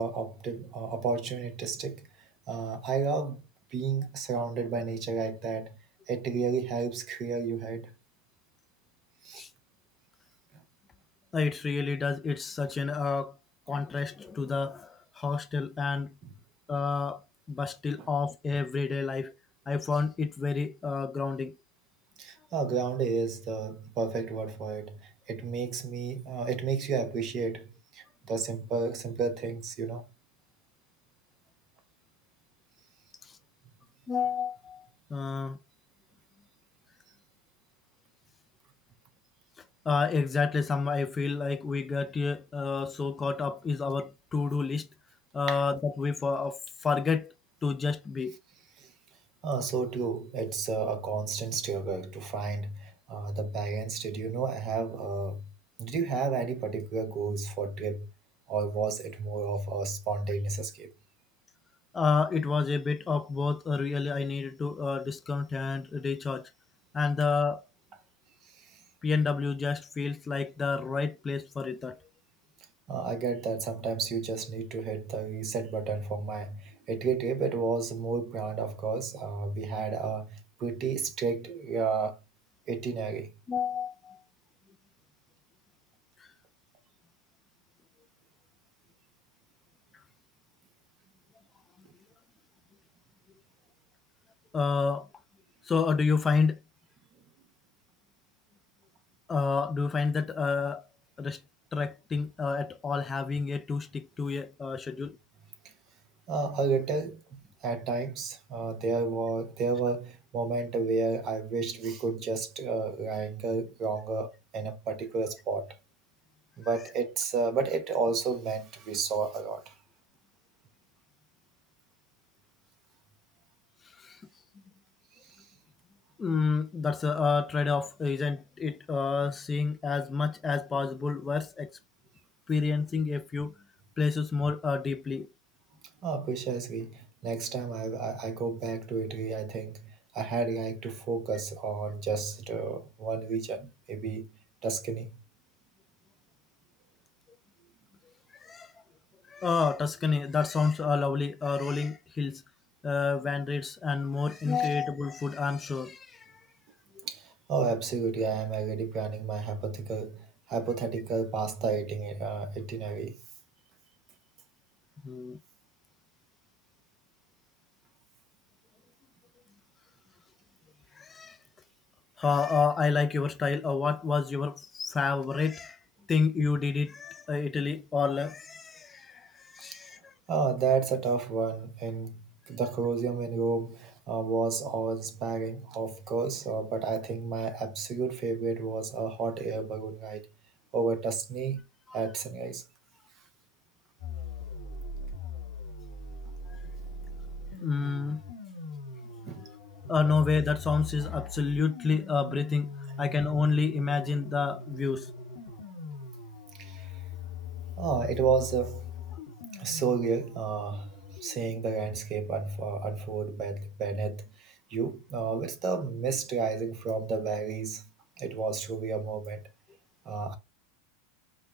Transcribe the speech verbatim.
opti- uh, opportunistic. Uh, I love being surrounded by nature like that. It really helps clear your head. It really does. It's such an uh, contrast to the hostel and uh, bustle of everyday life. I found it very uh, grounding. Uh, ground is the perfect word for it. It makes me. Uh, it makes you appreciate the simple, simpler things. You know. Uh, uh, exactly. Some I feel like we get uh, so caught up is our to-do list uh, that we for, forget to just be. Uh, so true. It's uh, a constant struggle to find uh, the balance. Did you know I have? Uh, did you have any particular goals for trip, or was it more of a spontaneous escape? Uh, it was a bit of both. Uh, really, I needed to uh, discount and recharge, and the P N W just feels like the right place for it. That Uh, I get that sometimes you just need to hit the reset button for my Italy trip. It was more planned, of course. Uh, we had a pretty strict uh, itinerary. uh, so, uh, do you find uh, do you find that uh, restricting uh, at all having a to stick to a uh, schedule? Uh, a little at times. Uh, there were there were moments where I wished we could just uh, linger longer in a particular spot. But it's uh, but it also meant we saw a lot. Mm, that's a, uh trade-off, isn't it? Uh, seeing as much as possible versus experiencing a few places more uh, deeply. Oh, precisely. Next time I, I, I go back to Italy, I think I had like to focus on just uh, one region, maybe Tuscany. Uh, Tuscany, that sounds uh, lovely. Uh, rolling hills, uh, vineyards, and more incredible food, I'm sure. Oh, absolutely. I am already planning my hypothetical hypothetical pasta eating uh, itinerary. Mm. Uh, uh, I like your style. Uh, what was your favorite thing you did it uh, Italy or le- Oh, that's a tough one. And the Colosseum in Rome uh, was awe-inspiring, of course, uh, but I think my absolute favorite was a hot air balloon ride over Tuscany at sunrise. mm, uh, no way? That sounds is absolutely uh, breathing. I can only imagine the views. Oh, it was uh, so real, uh, seeing the landscape unfold, unfold be- beneath you, uh, with the mist rising from the valleys. It was truly a moment. Uh,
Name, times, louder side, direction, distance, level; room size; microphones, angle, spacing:
voice 1, 0.0-2.1 2.5-3.4 3.7-5.8 6.1-7.9 9.2-9.4 18.0-18.1 22.2-30.1 45.5-45.6 48.8-48.9 49.4-55.5 55.8-58.1 58.5-60.9 68.6-68.8 72.9-82.1 82.7-83.3 106.3-115.8 116.6-119.7 136.0-144.3 144.6-145.2 154.6-154.7 157.0-163.2 179.7-179.8 180.3-190.3 190.7-191.7 191.9-192.6 199.3-199.5 206.6-206.9 207.8-208.9 209.5-217.9 218.2-219.5 220.1-220.4, right 5 dB, 40° right, 0.8 m, -31 dB
voice 2, 11.3-13.4 13.7-16.1 16.7-17.2 17.5-19.3 19.7-21.6 34.1-35.6 39.9-44.9 45.3-47.3 47.6-48.4 61.9-66.5 66.9-67.6 69.0-72.0 83.5-84.2 94.5-95.1 95.6-96.6 99.3-100.8 101.2-101.4 101.7-105.2 124.0-124.2 126.2-131.7 132.5-133.5 134.0-135.3 148.4-148.7 149.3-152.4 152.8-156.2 157.0-157.1 165.0-165.4 171.0-171.4 172.2-175.8 176.1-180.0 197.6-198.2 199.4-199.5 199.9-202.7 203.0-205.1, left 5 dB, 20° left, 0.4 m, -29 dB
sound 1, 194.0-212.0, left 4 dB, 70° left, 1.0 m, -41 dB
5.1 x 2.2 x 2.4 m
hypercardioid pair, 95°, 0 cm